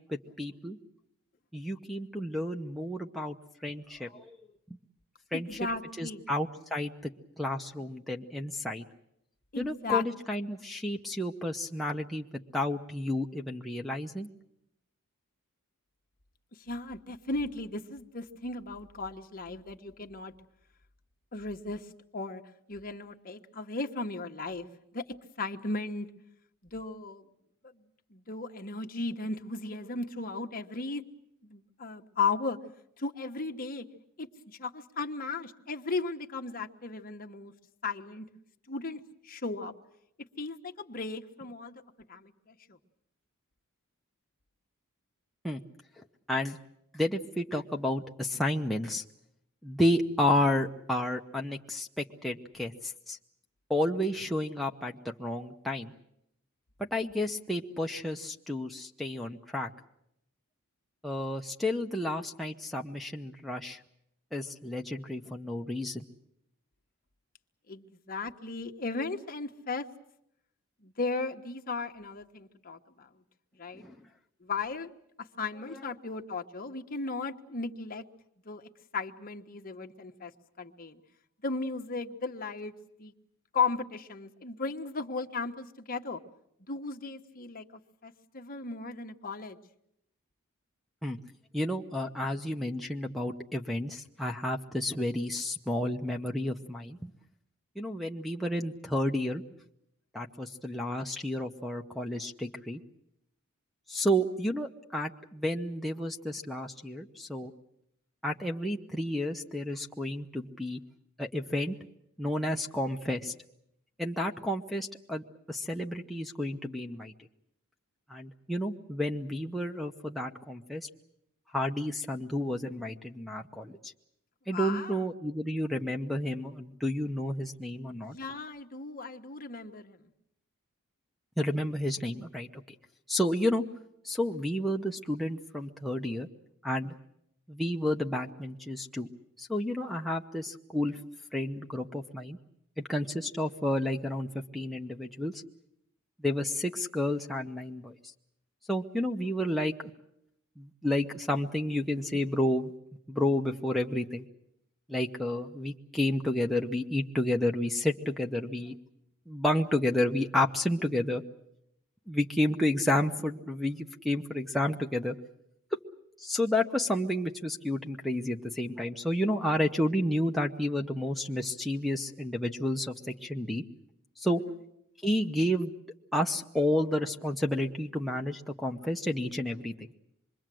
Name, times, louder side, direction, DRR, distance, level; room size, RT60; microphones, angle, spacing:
voice 1, 0.1-0.8 1.5-3.4 3.6-4.4 5.3-5.5 6.0-6.9 7.4-8.8 9.6-14.3 45.4-45.6 46.3-46.6 46.9-49.0 49.6-53.2 53.7-55.9 56.9-59.7 61.0-63.8 64.3-66.0 73.7-74.0 91.0-91.2 91.5-97.1 97.8-99.4 100.1-102.8 103.9-107.5 108.2-110.8 111.2-111.7 112.2-113.3 114.0-117.1 118.1-120.9 121.5-123.9 124.5-128.2 131.4-132.6 133.1-133.6 134.0-136.3 136.6-136.9 137.5-139.1 139.4-141.0 141.3-142.4 142.9-144.3 144.5-145.4 146.2-147.9 148.7-149.7 150.6-152.7 153.1-154.3 154.9-158.8 159.3-161.2 162.1-165.2 166.2-172.9 173.2-173.6 174.2-174.4 175.0-175.7 176.1-179.7, left 1 dB, ahead, -1 dB, 0.9 m, -31 dB
voice 2, 5.3-6.2 9.5-10.0 16.6-20.3 21.3-22.4 22.7-24.7 24.9-25.0 25.4-26.1 26.6-27.2 28.1-31.0 31.4-32.6 33.0-33.9 34.2-37.5 37.8-38.3 38.7-39.7 40.4-41.8 42.1-42.8 67.7-69.8 70.8-73.1 73.6-73.8 74.4-74.9 75.2-78.0 78.4-78.6 78.9-80.3 80.6-81.0 81.4-82.7 83.0-83.1 83.5-86.2 86.7-87.6 88.0-89.6 124.5-125.0 128.1-130.1, left 4 dB, 40° left, 4 dB, 1.3 m, -36 dB
26.5 x 22.0 x 7.7 m, 0.78 s
head